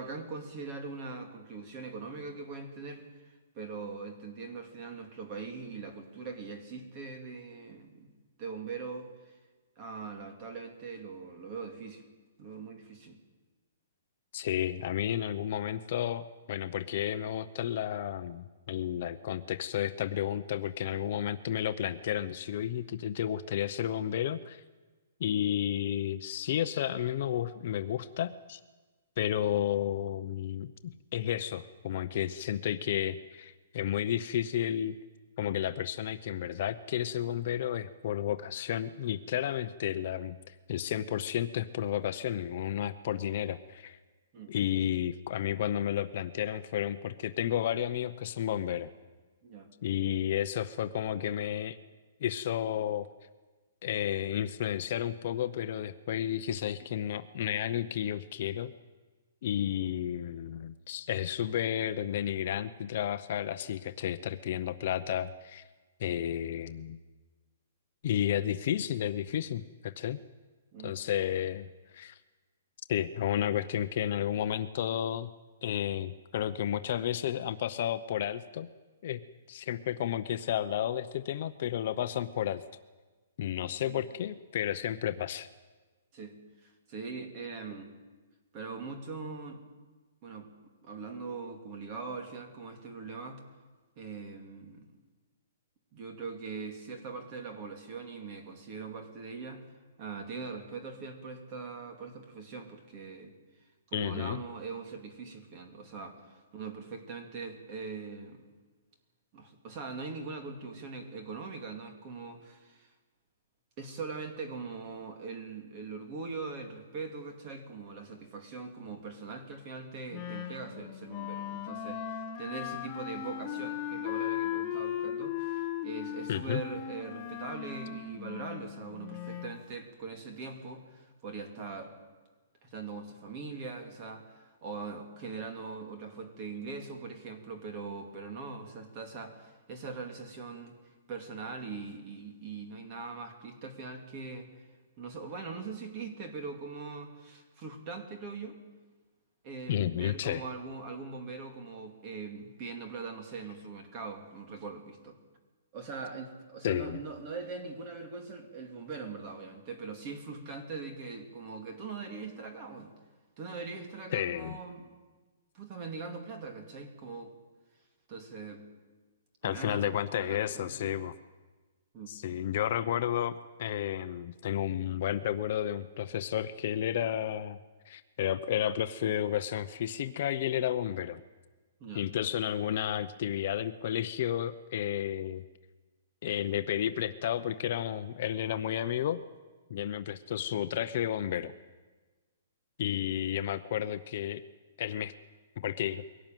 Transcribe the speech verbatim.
Bacán considerar una contribución económica que pueden tener, pero entendiendo al final nuestro país y la cultura que ya existe de, de bomberos, ah, lamentablemente lo, lo veo difícil, lo veo muy difícil. Sí, a mí en algún momento, bueno, porque me gusta la, el, el contexto de esta pregunta, porque en algún momento me lo plantearon, decir, oye, ¿te, te- te gustaría ser bombero? Y sí, o sea, a mí me, gus- me gusta, pero mm, es eso, como que siento que es muy difícil, como que la persona que en verdad quiere ser bombero es por vocación, y claramente la, el cien por ciento es por vocación, y uno es por dinero. Mm, Y a mí cuando me lo plantearon fueron porque tengo varios amigos que son bomberos. ya. Y eso fue como que me hizo eh, influenciar un poco, pero después dije, ¿sabes qué? No, no es algo que yo quiero. Y mm, es súper denigrante trabajar así, ¿cachai? Estar pidiendo plata. eh, y es difícil, es difícil, ¿cachai? Mm, Entonces... Sí, es una cuestión que en algún momento eh, creo que muchas veces han pasado por alto. Eh, siempre como que se ha hablado de este tema, pero lo pasan por alto. No sé por qué, pero siempre pasa. sí, sí, em, pero mucho, bueno, hablando como ligado al final como a este problema, em, yo creo que cierta parte de la población, y me considero parte de ella, ah, tiene respeto al final por esta, por esta profesión, porque como Ujú. hablábamos, es un sacrificio al final. O sea, uno perfectamente, eh, o sea, no hay ninguna contribución e- económica, ¿no? Es como, es solamente como el, el orgullo, el respeto, ¿cachai? Como la satisfacción como personal que al final te, te entrega ser, ser bombero. Entonces, tener ese tipo de vocación, que es la palabra que creo que estaba buscando, es es súper Ujú. eh, respetable y valorable. O sea, uno perfectamente con ese tiempo podría estar estando con su familia, quizás, o generando otra fuente de ingreso, por ejemplo, pero, pero no, o sea, está esa, esa realización personal, y, y- y no hay nada más triste al final que, no sé, bueno, no sé si triste, pero como frustrante, creo yo, eh, Ujú, ver sí. como algún, algún bombero como eh, pidiendo plata, no sé, en un supermercado, no recuerdo visto. O sea, el- o sea, no, Sí. no, no debe tener ninguna vergüenza el, el bombero, en verdad, obviamente, pero sí es frustrante de que como que tú no deberías estar acá, weón. Tú no deberías estar acá Sí. como puta mendigando plata, ¿cachai? Como, entonces, Al nada, final de eso, cuentas bacán. es eso, sí, po. Mm, Sí, yo recuerdo, eh, tengo un buen recuerdo de un profesor que él era, era, era profe de educación física y él era bombero. ya, Incluso en alguna actividad del colegio eh, eh, le pedí prestado porque era un- él era muy amigo y él me prestó su traje de bombero. Y yo me acuerdo que él me, porque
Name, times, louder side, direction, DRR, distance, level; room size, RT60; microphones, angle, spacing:
voice 1, 0.0-3.1 3.5-8.1 8.4-9.3 9.8-12.0 12.4-13.2 44.3-44.5 49.4-49.7 70.7-71.0 83.8-84.0 86.1-86.3 86.6-87.9 88.5-89.6 90.2-90.5 90.8-93.4 94.0-94.9 95.9-99.6 100.0-103.3 103.9-108.4 109.3-112.9 113.8-131.9 132.6-140.8 141.1-144.7 145.0-148.6 149.4-155.2 155.7-162.9 163.4-164.9 165.5-167.3 168.1-168.6 169.4-171.0 171.9-172.2 181.8-182.0, right 4 dB, 25° right, 4 dB, 2.6 m, -41 dB
voice 2, 14.3-24.6 25.2-28.6 29.2-35.0 35.4-44.0 44.5-48.9 49.8-51.8 52.2-53.1 53.8-58.7 59.4-65.6 66.0-67.0 68.0-70.2 70.8-71.7 71.9-72.2 72.9-75.3 75.6-78.7 79.0-79.2 79.5-82.6 83.4-85.5 103.9-104.4 126.3-126.6 149.7-150.4 156.6-157.0 164.1-164.6 169.4-171.1 172.1-177.6 177.9-181.2 181.9-185.4 186.2-189.2 189.7-191.5 192.8-194.4 194.8-195.1 195.6-196.0, left 10 dB, 40° left, 10 dB, 0.7 m, -32 dB
Wind instrument woodwind instrument, 120.1-129.6, left 10 dB, 15° left, 1.5 m, -37 dB
22.5 x 17.5 x 9.2 m, 1.3 s
hypercardioid pair, 175°, 0 cm